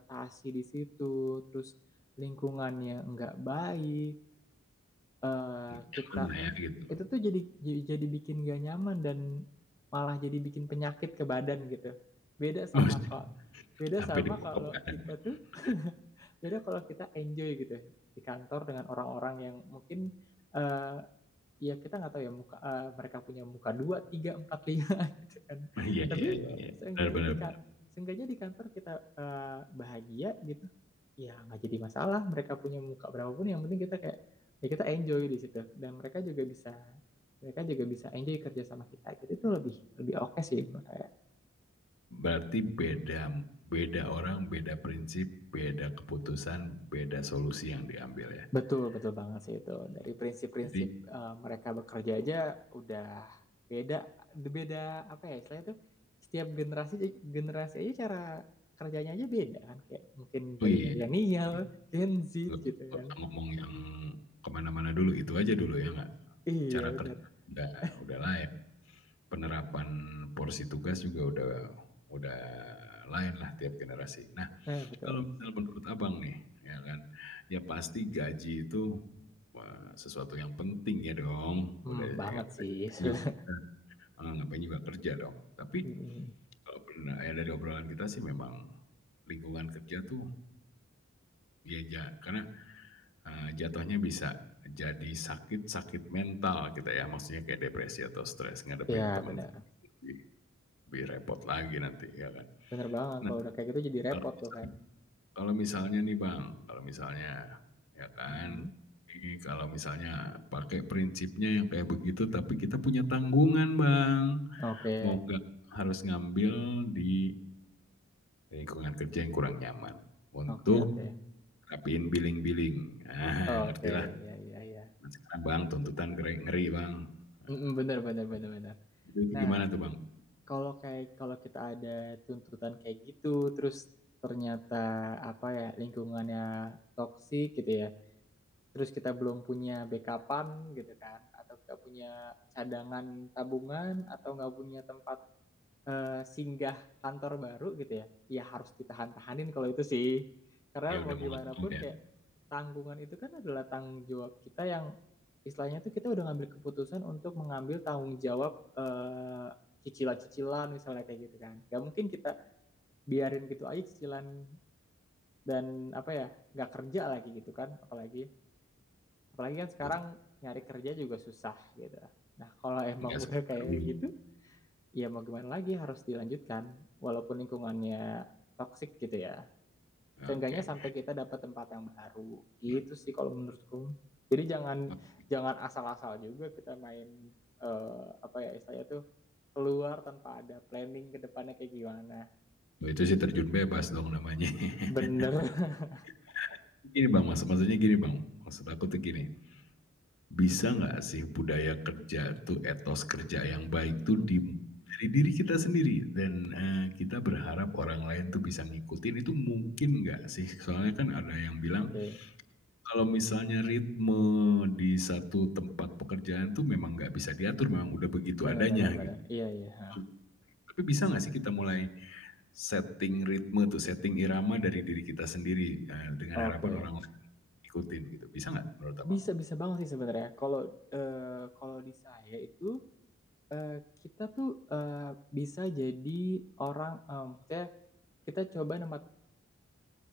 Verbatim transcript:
beradaptasi di situ, terus lingkungannya nggak baik, eee, kita Contohnya gitu. itu tuh jadi ja jadi bikin nggak nyaman dan malah jadi bikin penyakit ke badan gitu. Beda Oh, sama ka beda sampai sama dibawa kalau badan ya? kita tuh beda kalau kita enjoy gitu ya, di kantor dengan orang-orang yang mungkin, eee, ya kita nggak tahu ya muka eee, mereka punya muka dua, tiga, empat, lima gitu kan. Oh, iya iya Tapi iya. Benar seenggaknya benar di ka benar. seenggaknya di kantor kita, eee, bahagia gitu, ya nggak jadi masalah mereka punya muka berapa pun yang penting kita kayak, ya kita enjoy di situ dan mereka juga bisa mereka juga bisa enjoy kerja sama kita gitu, itu lebih lebih oke sih menurut saya. Berarti beda beda orang, beda prinsip, beda keputusan, beda solusi yang diambil ya? Betul betul banget sih itu. Dari prinsip-prinsip, Jadi eee, mereka bekerja aja udah beda beda apa ya istilahnya tuh, setiap generasi generasi aja cara kerjanya aja beda kan, kayak mungkin oh dari iya, milenial, Gen Z nggak gitu nggak kan. usah ngomong yang ke mana-mana dulu, itu aja dulu ya nggak? Iya Cara kerja bener. udah udah lain, penerapan porsi tugas juga udah udah lain lah tiap generasi. Nah, Nah kalau betul. misal menurut Abang nih, ya kan, ya pasti gaji itu, wah sesuatu yang penting ya dong, udah Mmm, ya banget sih. gajinya juga heeh, ngapain juga kerja dong. Tapi Mhm. kalau pernah ya dari obrolan kita sih memang lingkungan kerja tuh ya ja karena, eee, jatuhnya bisa jadi sakit sakit mental kita ya, maksudnya kayak depresi atau stres ngadepin Iya temen bener. lebih lebih repot lagi nanti ya kan. Bener banget, Nah, kalau udah kayak gitu jadi kalau repot tuh kan. misalnya kalau misalnya nih Bang, kalau misalnya ya kan, Mhm. ini kalau misalnya pakai prinsipnya yang kayak begitu tapi kita punya tanggungan Bang, mau Oke. nggak harus ngambil di lingkungan kerja yang kurang nyaman Oke untuk oke. rapiin billing-billing. Ah, Oke, ngertilah. iya iya iya. Nah sekarang Bang tuntutan ngeri ngeri Bang. Mhm, bener bener bener bener. Itu itu gimana Nah, tuh Bang? kalau kayak kalau kita ada tuntutan kayak gitu, terus ternyata apa ya, lingkungannya toksik gitu ya, terus kita belum punya backup-an gitu kan, atau nggak punya cadangan tabungan, atau nggak punya tempat, eee, singgah kantor baru gitu ya, ya harus ditahan-tahanin kalau itu sih. Ya Karena mau udah mau gimana ngetop pun ya? kayak tanggungan itu kan adalah tanggung jawab kita yang istilahnya tuh kita udah ngambil keputusan untuk mengambil tanggung jawab, eee, cicilan-cicilan misalnya kayak gitu kan. Nggak mungkin kita biarin gitu aja cicilan dan apa ya, nggak kerja lagi gitu kan, apalagi apalagi kan sekarang Betul. nyari kerja juga susah gitu. Nah kalau emang Nggak udah seperti kayak dulu. gitu, ya mau gimana lagi harus dilanjutkan, walaupun lingkungannya toksik gitu ya. Seenggaknya Oke. sampai kita dapat tempat yang baru, gitu sih kalau menurutku. Jadi jangan Oke. jangan asal-asal juga kita main, eee, apa ya istilahnya tuh, keluar tanpa ada planning ke depannya kayak gimana. Oh itu sih terjun bebas dong namanya. Bener. Gini Bang, maksud maksudnya gini Bang, maksud aku tuh gini, bisa nggak sih budaya kerja tuh, etos kerja yang baik tuh di dari diri kita sendiri dan, eee, kita berharap orang lain tuh bisa ngikutin, itu mungkin nggak sih? Soalnya kan ada yang bilang, Oke. kalau misalnya ritme di satu tempat pekerjaan tuh memang nggak bisa diatur, memang udah begitu Bener adanya bener gitu. bener. Iya iya, heeh. Tapi bisa nggak sih kita mulai setting ritme tuh, setting irama dari diri kita sendiri, eee, dengan harapan orang Oke. lain ikutin gitu, bisa nggak menurut Abang? Bisa bisa banget sih sebenarnya. Kalau, eee, kalau di saya itu, eee, kita tuh, eee, bisa jadi orang, mmm, maksudnya kita coba nemat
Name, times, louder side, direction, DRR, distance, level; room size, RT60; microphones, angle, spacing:
voice 1, 0.0-1.7 2.2-4.1 5.2-6.3 6.9-9.5 9.9-12.0 12.4-13.2 13.8-14.8 15.1-17.9 18.2-20.1 20.5-21.1 21.6-25.1 25.5-26.4 26.8-27.5 28.0-30.6 31.2-34.2 34.6-37.0 37.4-41.1 48.5-50.7 51.1-53.4 53.7-55.8 56.3-58.4 58.8-61.7 61.9-63.1 66.5-67.2 67.8-68.3 74.7-75.2 81.8-83.3 85.8-86.3 98.9-99.5 102.7-104.8 108.3-108.7 114.6-115.2 120.5-121.1 123.5-124.9 127.5-128.8 129.3-129.6 130.5-133.8 134.2-137.9 138.7-141.4 141.7-145.2 145.9-150.2 150.7-152.0 152.5-154.3 154.6-155.0 155.5-159.5 159.9-162.4 163.1-164.6 165.5-168.3 169.4-170.2 170.4-172.1 172.4-174.1 174.4-174.6 174.9-178.2 178.6-179.5 180.3-183.9 184.3-187.3 187.6-189.0 189.6-192.3 194.8-196.0 203.9-204.1 211.9-212.2 218.4-220.0 226.3-226.8 229.0-232.8 233.5-233.8 234.2-237.7 238.3-239.1, left 1 dB, 15° left, 6 dB, 0.5 m, -37 dB
voice 2, 5.9-6.7 12.7-12.9 14.0-14.3 14.9-15.0 15.6-15.7 25.8-26.6 27.0-27.4 42.1-45.3 45.5-48.5 50.7-50.9 60.6-60.9 62.5-62.6 63.2-64.2 64.4-66.1 66.7-67.1 67.6-68.5 69.3-71.7 72.1-74.5 74.8-75.5 75.8-76.4 76.6-79.0 79.5-82.4 83.0-83.1 83.5-83.6 84.2-85.3 85.6-85.8 86.7-88.7 89.3-90.3 91.6-92.9 93.2-94.3 94.6-95.8 96.1-99.4 100.0-100.1 100.9-102.5 103.2-103.3 104.1-104.2 105.4-107.6 107.9-108.6 109.1-115.4 115.7-117.3 118.5-120.0 120.3-120.8 121.7-124.1 125.3-127.1 127.5-127.6 129.0-129.9 150.9-151.8 173.1-173.2 173.6-173.8 180.2-180.4 192.8-194.9 196.3-196.6 196.9-199.3 200.3-204.5 204.9-212.3 212.8-219.1 219.9-220.0 220.8-227.0 227.7-229.2, left 2 dB, 75° left, 7 dB, 1.3 m, -33 dB
19.0 x 8.4 x 8.1 m, 0.89 s
head